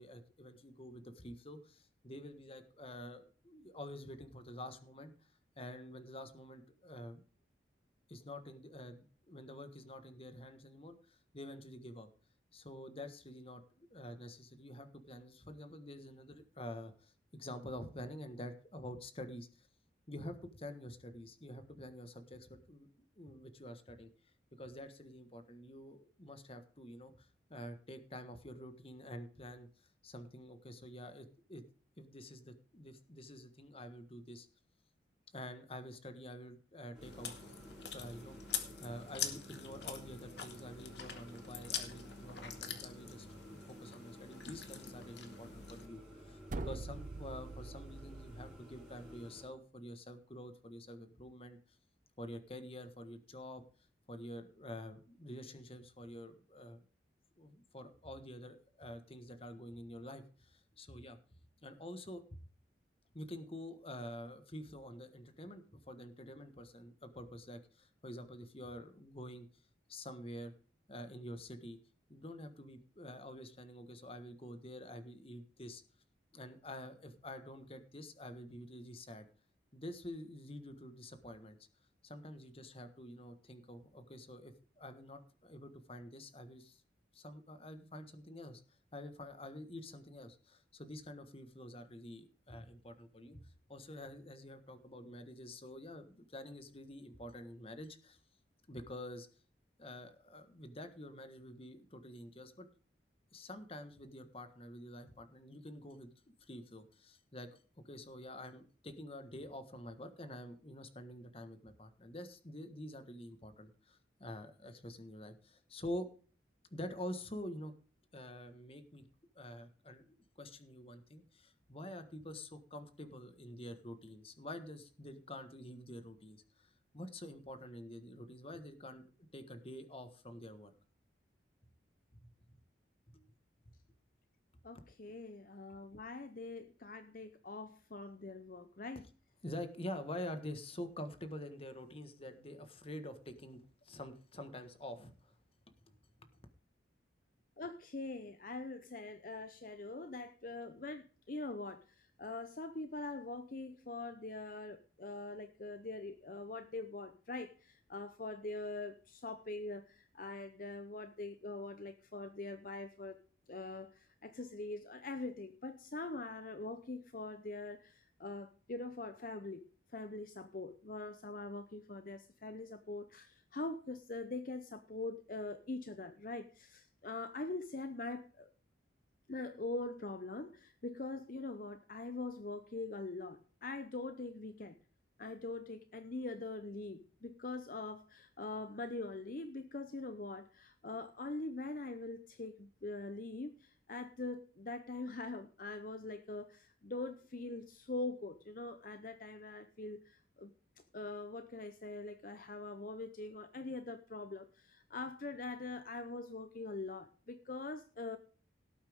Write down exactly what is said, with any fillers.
uh, eventually go with the free flow. They will be like uh, always waiting for the last moment, and when the last moment uh, is not in the, uh, when the work is not in their hands anymore, they eventually give up. So that's really not uh, necessary. You have to plan this. For example, there's another uh, example of planning, and that about studies. You have to plan your studies. You have to plan your subjects but which you are studying, because that's really important. You must have to, you know, uh, take time of your routine and plan something. Okay, so yeah, it, it if this is the this this is the thing, I will do this, and I will study. I will uh, take out, uh, you know, uh, I will ignore all the other things. I will ignore my mobile. I will ignore my friends. I will just focus on my study. These studies are really important for you, because some uh, for some reasons you have to give time to yourself, for your self growth, for your self improvement, for your career, for your job, for your uh, relationships, for your uh, f- for all the other uh, things that are going in your life. So yeah, and also you can go uh, free flow on the entertainment, for the entertainment person uh, purpose. Like for example, if you are going somewhere uh, in your city, you don't have to be uh, always planning. Okay, so I will go there, I will eat this, and uh, if I don't get this, I will be really sad. This will lead you to disappointments. Sometimes you just have to, you know, think of, okay, so if I will not able to find this, I will s- some uh, I will find something else. I will find I will eat something else. So these kind of free flows are really uh, important for you. Also, as, as you have talked about marriages, so yeah, planning is really important in marriage, because uh, uh, with that your marriage will be totally in chaos. But sometimes with your partner, with your life partner, you can go with free flow. Like, okay, so yeah, I'm taking a day off from my work and I'm, you know, spending the time with my partner. That's th- these are really important uh, aspects in your life. So that also, you know, uh, make me uh, un- question you one thing: why are people so comfortable in their routines? Why does they can't leave their routines? What's so important in their routines? Why they can't take a day off from their work? Okay, uh, why they can't take off from their work, right? It's like, yeah, why are they so comfortable in their routines that they're afraid of taking some sometimes off? Okay, I will say uh, schedule that uh, when you know what, uh, some people are working for their uh, like uh, their uh, what they want, right? Uh, for their shopping uh, and uh, what they uh, want, like for their buy for uh, accessories or everything. But some are working for their uh, you know for family family support. Or some are working for their family support. How uh, they can support uh, each other, right? uh, I will share my my own problem, because you know what, I was working a lot. I don't take weekend. I don't take any other leave because of uh, money only. Because you know what, uh, only when I will take uh, leave at the, that time I, I was like a don't feel so good. You know, at that time I feel uh, uh, what can I say, like I have a vomiting or any other problem. After that uh, I was working a lot because uh,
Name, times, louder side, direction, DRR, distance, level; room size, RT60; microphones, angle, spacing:
voice 1, 0.0-5.1 5.6-7.2 8.1-12.1 12.5-19.7 20.1-24.1 24.6-29.7 30.0-31.6 32.0-34.5 35.3-38.4 38.8-51.6 52.2-53.6 54.1-56.8 57.4-61.2 61.6-62.4 63.1-69.5 69.9-70.5 70.9-71.8 72.1-75.8 76.3-79.2 79.7-81.6 82.0-86.8 87.1-88.6 88.9-98.2 98.7-99.3 99.8-102.7 103.3-106.1 106.4-107.5 107.8-116.1 116.7-117.7 118.1-119.0 119.3-129.1 129.3-130.7 133.1-133.3 139.4-145.3 145.9-146.3, left 1 dB, 30° left, 9 dB, 1.5 m, -48 dB
sound 1, 36.9-49.5, equal, 5° right, 5.4 m, -55 dB
Chewing mastication, 37.0-45.9, left 8 dB, 70° left, 2.1 m, -45 dB
sound 2, 46.5-48.6, right 3 dB, 45° right, 0.7 m, -44 dB
voice 2, 134.6-139.1 147.6-163.2 163.5-169.6 169.9-178.5 179.3-184.8 185.2-208.2, left 2 dB, 50° left, 10 dB, 0.7 m, -43 dB
18.0 x 8.7 x 3.6 m, 0.41 s
head